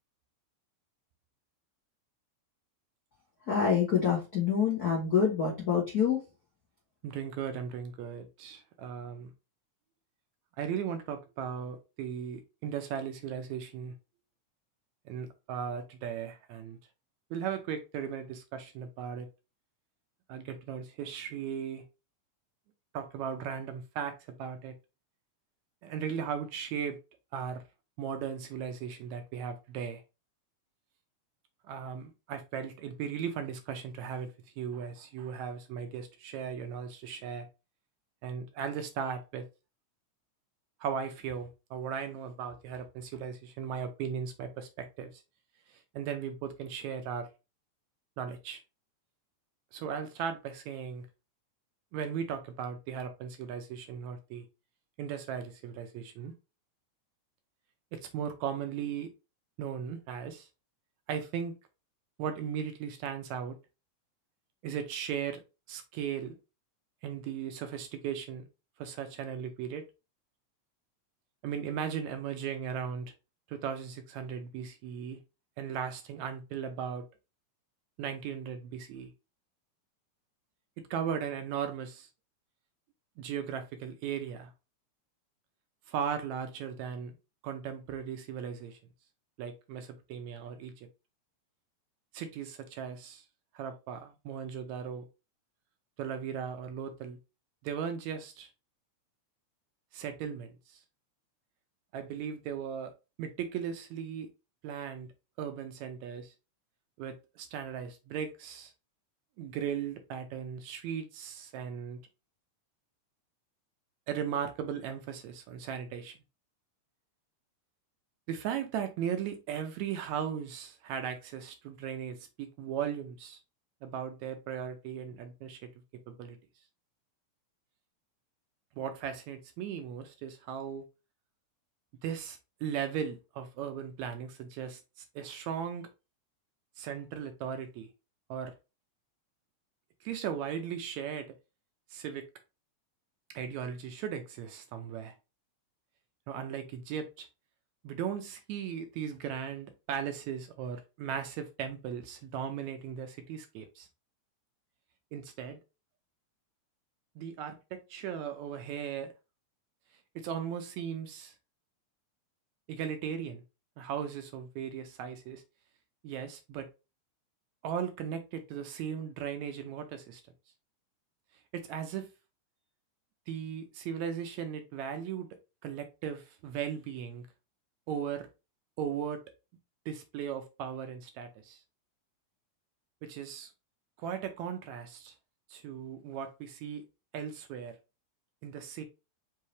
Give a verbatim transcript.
Hi, good afternoon. I'm good. What about you? I'm doing good. I'm doing good. Um, I really want to talk about the Indus Valley civilization in uh, today, and we'll have a quick thirty-minute discussion about it. Uh, get to know its history, talk about random facts about it, and really how it shaped our modern civilization that we have today. Um, I felt it'd be a really fun discussion to have it with you, as you have some ideas to share, your knowledge to share, and I'll just start with how I feel or what I know about the Harappan civilization, my opinions, my perspectives, and then we both can share our knowledge. So I'll start by saying when we talk about the Harappan civilization or the Indus Valley civilization, it's more commonly known as, I think what immediately stands out is its sheer scale and the sophistication for such an early period. I mean, imagine emerging around two thousand six hundred B C E and lasting until about nineteen hundred B C E. It covered an enormous geographical area, far larger than contemporary civilizations like Mesopotamia or Egypt. Cities such as Harappa, Mohenjo-daro, Tolavira, or Lothal, they weren't just settlements. I believe they were meticulously planned urban centers with standardized bricks, grilled patterned streets, and a remarkable emphasis on sanitation. The fact that nearly every house had access to drainage speak volumes about their priority and administrative capabilities. What fascinates me most is how this level of urban planning suggests a strong central authority, or at least a widely shared civic ideology should exist somewhere. You know, unlike Egypt, we don't see these grand palaces or massive temples dominating the cityscapes. Instead, the architecture over here, it almost seems egalitarian. Houses of various sizes, yes, but all connected to the same drainage and water systems. It's as if the civilization it valued collective well-being over overt display of power and status, which is quite a contrast to what we see elsewhere in the city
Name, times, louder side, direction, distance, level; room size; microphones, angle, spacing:
voice 1, 3.5-6.2, left 7 dB, 65° left, 0.9 m, -26 dB
voice 2, 7.0-9.3 10.6-14.0 15.1-16.8 17.3-19.3 20.3-21.9 22.9-24.8 25.8-27.0 27.3-27.6 28.0-30.0 31.6-37.5 38.2-39.5 40.8-45.2 45.7-47.3 48.2-48.6 49.7-51.1 51.9-54.5 55.0-56.3 57.9-59.1 59.6-60.5 61.1-61.6 62.2-63.6 64.6-66.4 67.0-68.5 68.8-69.9 71.4-73.1 73.5-75.2 75.6-77.1 78.0-79.1 80.9-82.1 83.2-84.5 85.9-87.2 87.4-88.8 89.4-90.9 92.1-93.2 93.5-95.1 96.0-97.2 97.6-98.5 99.9-100.8 101.9-102.9 103.2-104.3 104.6-105.1 105.4-106.3 107.0-108.7 109.4-112.0 114.1-116.2 118.3-123.4 123.8-125.7 126.1-126.4 128.8-130.9 132.0-135.9 136.8-137.9 138.3-138.5 140.0-141.3 141.9-142.3 143.3-145.1 146.3-147.3 147.8-153.9 155.1-155.6 157.2-159.1 160.2-161.3 162.7-163.4 163.8-165.4 166.0-166.7 167.6-170.2 171.5-172.1 173.3-175.3 175.6-177.3 177.9-178.3 178.8-179.2 179.9-181.6 183.0-183.5 184.0-185.2 185.5-186.8 187.1-187.8 188.4-188.8, right 8 dB, 80° right, 1.8 m, -37 dB
5.6 x 2.8 x 3.2 m
omnidirectional pair, 3.5 m